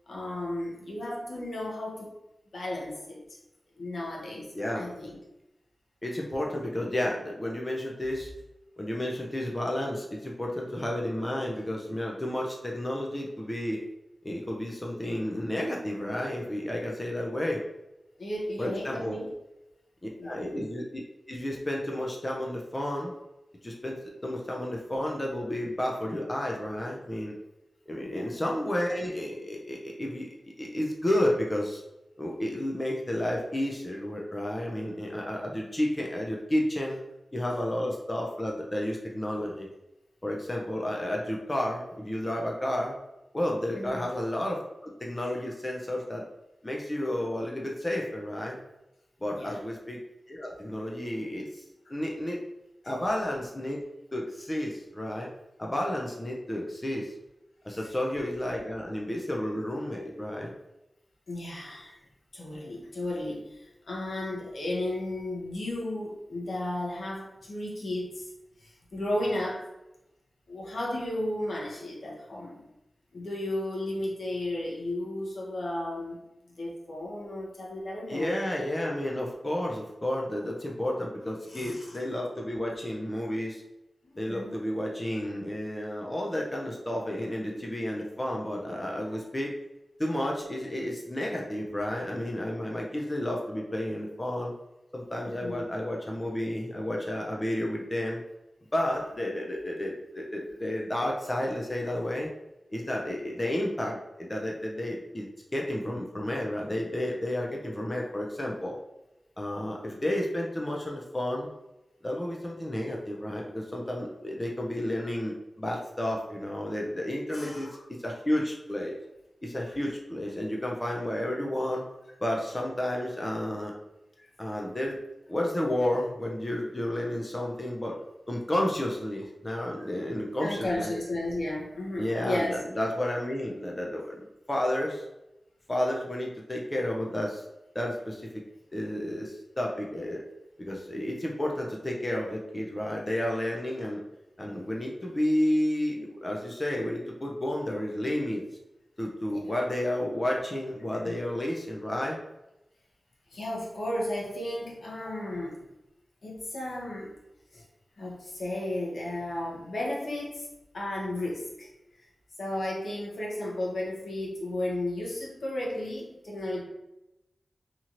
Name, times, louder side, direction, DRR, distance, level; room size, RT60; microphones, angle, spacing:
voice 1, 0.1-2.1 2.5-3.4 3.7-4.5 4.8-5.2 18.2-19.3 20.2-20.5 28.0-28.3 43.7-44.1 49.2-49.6 51.9-52.0 57.7-57.9 61.3-62.1 62.3-68.3 68.6-69.7 70.5-72.6 73.1-78.3 81.5-82.0 84.1-84.6 87.5-87.7 89.0-89.2 95.2-95.7 117.3-117.7 118.3-118.4 119.7-119.8 124.2-124.3 129.8-129.9 130.4-132.6 149.3-149.4 150.9-151.2 153.3-155.6 156.2-157.2 157.5-157.7 158.0-160.5 160.7-161.7 162.4-166.6, left 1 dB, 70° left, -3 dB, 0.8 m, -34 dB
voice 2, 4.5-4.8 6.0-8.3 8.8-13.8 14.2-17.6 18.6-19.2 20.0-21.0 21.3-23.1 23.6-27.4 27.9-31.8 32.2-37.0 37.3-39.7 40.2-43.0 43.3-46.2 46.6-48.6 49.2-50.0 50.3-51.6 51.9-52.4 52.8-53.8 54.1-55.3 55.6-57.1 57.6-60.5 78.1-83.6 84.2-89.5 90.0-94.5 94.9-98.2 98.7-102.3 102.7-108.8 109.4-111.5 112.0-118.9 119.4-121.8 122.2-123.7 124.4-125.0 125.3-128.0 128.3-130.9 132.0-135.1 135.7-137.4 137.7-138.4 138.7-140.2 140.6-144.0 144.4-148.4 149.0-152.2, left 1 dB, 20° left, -1 dB, 0.4 m, -31 dB
2.9 x 2.8 x 2.4 m, 0.93 s
wide cardioid pair, 105°, 0 cm